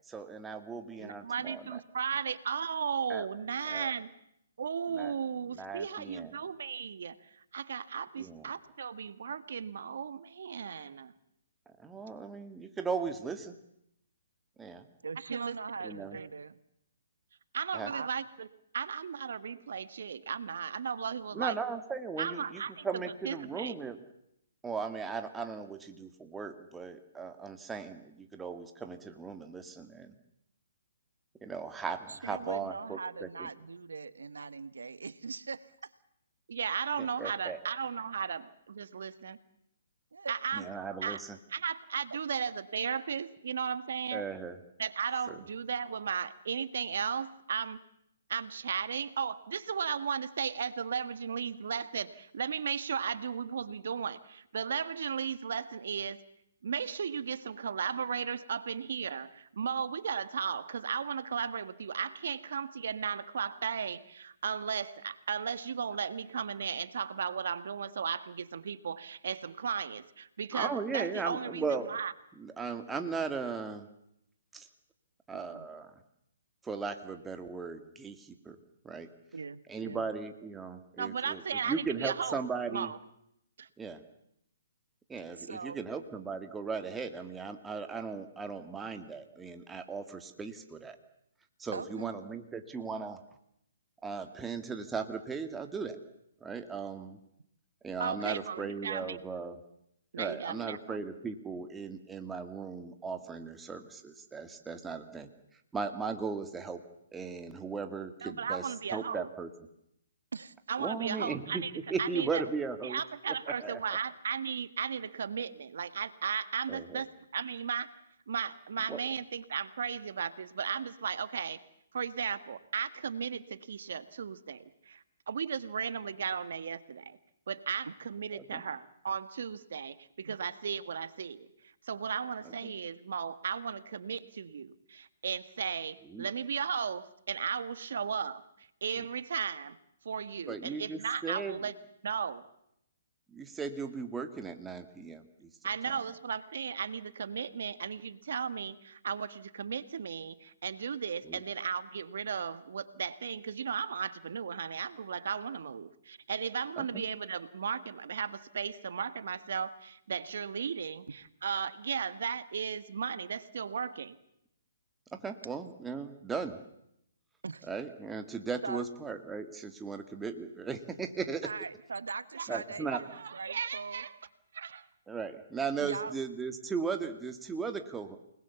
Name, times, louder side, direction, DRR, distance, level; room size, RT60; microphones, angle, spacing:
voice 1, 0.1-1.8 3.1-3.3 3.7-3.9 4.9-5.1 5.5-6.3 8.2-8.5 11.8-13.6 14.6-14.9 15.8-16.2 17.7-17.9 21.3-24.0 24.6-30.1 31.4-33.5 37.0-37.6 40.5-41.4 44.1-44.6 45.3-45.4 70.5-71.9 72.4-73.9 74.5-74.7 75.3-75.9 76.6-78.6 78.8-79.1 79.7-82.9 83.8-84.0 85.1-91.0 91.6-93.2 94.0-96.0 96.4-97.2 97.8-99.6 100.2-105.3 105.7-106.8 107.1-109.5 110.8-113.0 113.5-113.8 116.7-117.0 118.9-119.0 128.4-128.6 132.6-132.7 136.1-136.3 140.5-141.6 143.3-145.5 151.3-151.4 156.8-157.0 165.1-166.6 167.7-171.5 172.5-173.0 175.1-178.2, right 5 dB, 10° right, 6 dB, 2.0 m, -37 dB
voice 2, 1.0-4.1 4.6-11.1 15.3-15.6 16.1-16.3 17.5-18.5 18.7-21.6 22.2-22.9 23.2-23.7 36.5-39.4 40.3-40.6 41.0-41.2 41.5-44.2 44.8-47.8 48.3-56.2 56.6-72.1 81.0-82.4 82.7-83.0 83.6-83.7 98.0-99.2 100.1-101.0 108.2-109.3 110.7-111.7 112.0-112.4 112.8-117.9 118.3-121.6 121.9-127.2 127.5-139.8 140.0-141.7 142.0-142.4 145.6-164.1 172.4-172.5 172.9-174.1 174.5-174.9, right 7 dB, 65° right, 13 dB, 1.6 m, -35 dB
voice 3, 15.0-16.6 17.9-18.1 32.1-35.9 40.1-40.3 40.6-40.7 75.3-75.7 79.3-80.1 85.4-85.8 91.7-92.1 110.3-110.5 127.9-128.0 130.2-130.4 161.1-161.2 167.4-167.7 168.6-168.8 171.4-174.0 175.8-176.1, right 4 dB, 80° right, 16 dB, 1.3 m, -40 dB
29.0 x 20.5 x 7.1 m, 0.76 s
hypercardioid pair, 140°, 0 cm